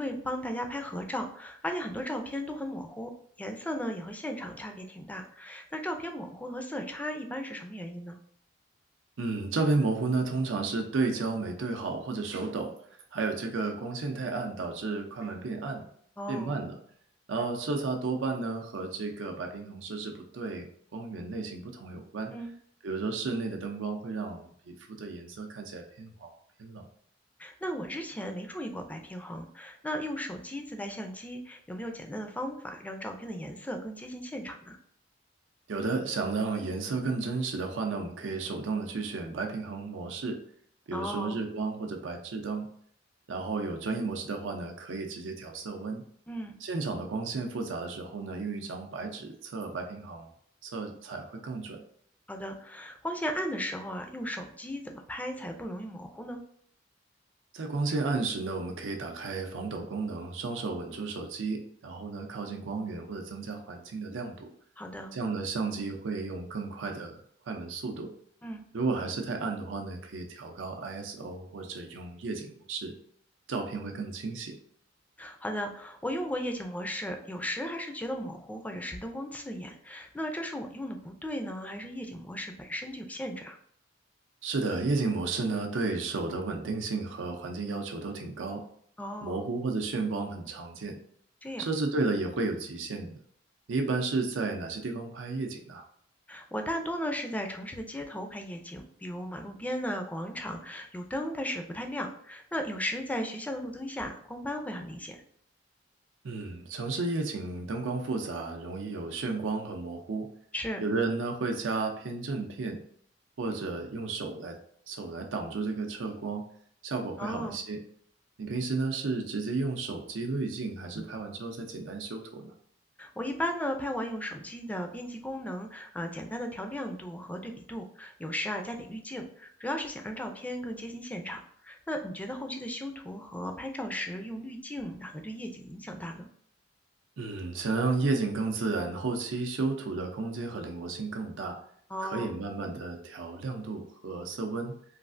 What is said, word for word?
会帮大家拍合照，发现很多照片都很模糊，颜色呢也和现场差别挺大。那照片模糊和色差一般是什么原因呢？嗯，照片模糊呢，通常是对焦没对好或者手抖，还有这个光线太暗导致快门变暗变慢哦，了。然后色差多半呢和这个白平衡设置不对、光源类型不同有关。嗯，比如说室内的灯光会让皮肤的颜色看起来偏黄偏冷。那我之前没注意过白平衡，那用手机自带相机有没有简单的方法让照片的颜色更接近现场呢？有的想让颜色更真实的话呢，我们可以手动的去选白平衡模式，比如说哦，日光或者白炽灯。然后有专业模式的话呢，可以直接调色温。嗯，现场的光线复杂的时候呢，用一张白纸测白平衡，色彩会更准。好的。光线暗的时候啊，用手机怎么拍才不容易模糊呢？在光线暗时呢，我们可以打开防抖功能，双手稳住手机，然后呢靠近光源或者增加环境的亮度，好的，这样的相机会用更快的快门速度。嗯。如果还是太暗的话呢，可以调高 I S O 或者用夜景模式，照片会更清晰。好的，我用过夜景模式，有时还是觉得模糊或者是灯光刺眼。那这是我用的不对呢，还是夜景模式本身就有限制啊？是的，夜景模式呢，对手的稳定性和环境要求都挺高，模哦，糊或者眩光很常见，这样，设置对了也会有极限的。你一般是在哪些地方拍夜景呢？我大多呢是在城市的街头拍夜景，比如马路边呐、广场有灯，但是不太亮。那有时在学校的路灯下，光斑会很明显。嗯，城市夜景灯光复杂，容易有眩光和模糊。有是，的人呢会加偏振片，或者用手来手来挡住这个侧光，效果会好一哦，些。你平时呢是直接用手机滤镜，还是拍完之后再简单修图呢？我一般呢拍完用手机的编辑功能啊、简单的调亮度和对比度，有时啊加点滤镜，主要是想让照片更接近现场。那你觉得后期的修图和拍照时用滤镜哪个对夜景影响大呢？嗯，想让夜景更自然，后期修图的空间和灵活性更大，可以哦，慢慢的调亮度和色温，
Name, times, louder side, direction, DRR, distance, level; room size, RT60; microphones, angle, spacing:
voice 1, 0.0-3.1 3.4-8.2 16.2-16.5 22.3-22.5 27.4-34.8 40.9-41.4 46.3-46.5 52.3-56.4 64.8-65.1 68.4-68.6 75.2-83.6 89.0-89.4 91.4-91.7 96.3-105.2 110.5-110.8 117.2-117.6 123.0-136.3 141.9-142.3, equal, 10° left, 4 dB, 0.3 m, -36 dB
voice 2, 9.2-12.7 13.1-15.9 16.3-16.8 17.3-22.3 22.8-26.3 26.6-26.8 35.7-40.4 40.9-42.7 43.3-46.0 46.6-50.3 50.6-51.8 57.5-64.5 65.1-67.2 67.5-68.1 68.7-72.9 73.5-74.6 84.4-88.6 89.2-91.0 91.6-93.2 93.7-95.8 106.2-110.3 110.8-112.8 113.4-114.6 114.9-116.4 116.8-117.8 118.4-122.5 137.2-141.6 142.0-144.7, right 3 dB, 90° right, 3 dB, 0.5 m, -33 dB
3.2 x 2.4 x 2.5 m, 0.64 s
head